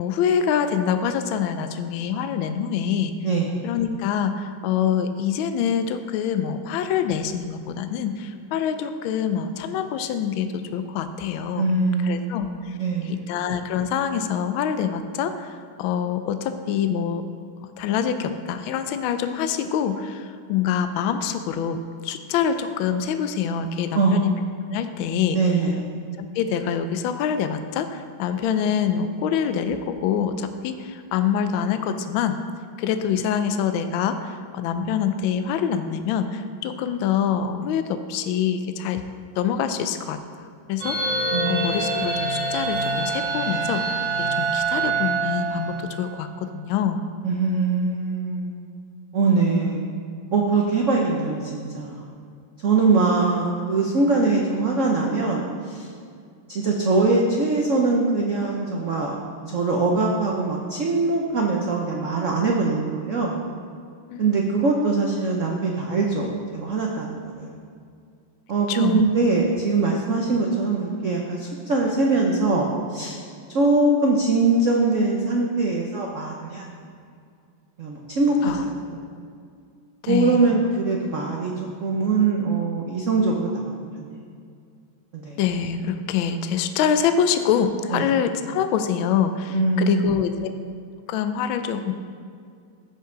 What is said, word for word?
어 후회가 된다고 하셨잖아요, 나중에 화를 낸 후에. 네. 그러니까 어 이제는 쪼끔 뭐 화를 내시는 것보다는 화를 쪼끔 어 참아 보시는 게 더 좋을 것 같아요. 그래서 음. 네. 일단 그런 상황에서 화를 내봤자 어 '어차피 뭐 어 달라질 게 없다.' 이런 생각을 좀 하시고 뭔가 마음속으로 숫자를 쪼끔 세 보세요. 이렇게 남편이랑 어. 대화를 할 때 네. '어차피 내가 여기서 화를 내봤자 남편은 뭐 꼬리를 내릴 거고 어차피 아무 말도 안 할 거지만 그래도 이 상황에서 내가 어 남편한테 화를 안 내면 쪼끔 더 후회도 없이 이게 잘 넘어갈 수 있을 것 같다.' 그래서 어 머릿속으로 좀 숫자를 쪼끔 세 보면서 이렇게 좀 기다려 보는 방법도 좋을 것 같거든요. 음. 어 네. 어 그렇게 해 봐야겠네요 진짜. 저는 막 그 순간에 좀 화가 나면 진짜 저의 최애서는 그냥 정말 저를 억압하고 막 침묵하면서 그냥 말을 안 해 버리는 거예요. 음. 근데 그것도 사실은 남편이 다 알죠, 제가 화났다는 거를. 어 그쵸. 근데 지금 말씀하신 것처럼 그렇게 약간 숫자를 세면서 쪼끔 진정된 상태에서 말을 해야 되겠네요. 그냥 막 침묵하지 아. 않고. 네. 그러면 그래도 말이 쪼끔은 어 이성적으로 나올 것 같네요. 네. 네. 그렇게 이제 숫자를 세 보시고 네. 화를 참아 보세요. 그리고 음. 이제 쪼끔 화를 좀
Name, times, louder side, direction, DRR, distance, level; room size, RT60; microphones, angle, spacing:
voice 1, 0.0-3.1 3.6-11.7 12.0-12.8 13.0-17.3 17.6-24.3 24.7-25.4 26.2-32.4 32.8-39.0 39.4-47.0 64.1-64.6 68.7-69.1 78.4-78.7 80.0-80.5 85.4-90.5 91.1-91.9, left 8 dB, 80° left, 9 dB, 1.4 m, -25 dB
voice 2, 11.5-12.4 12.7-13.3 23.9-24.3 25.3-25.8 41.3-41.8 47.2-48.5 49.1-49.9 50.3-52.1 52.6-55.9 56.5-59.2 59.5-63.4 64.2-67.6 68.5-73.2 73.5-76.6 77.8-78.7 80.1-84.1 85.1-85.4 87.9-88.0 89.5-90.1, right 3 dB, 55° right, -1 dB, 0.9 m, -22 dB
sound 1, 40.8-46.2, right 3 dB, 75° right, 2.2 m, -25 dB
15.0 x 5.5 x 3.8 m, 2.3 s
omnidirectional pair, 2.2 m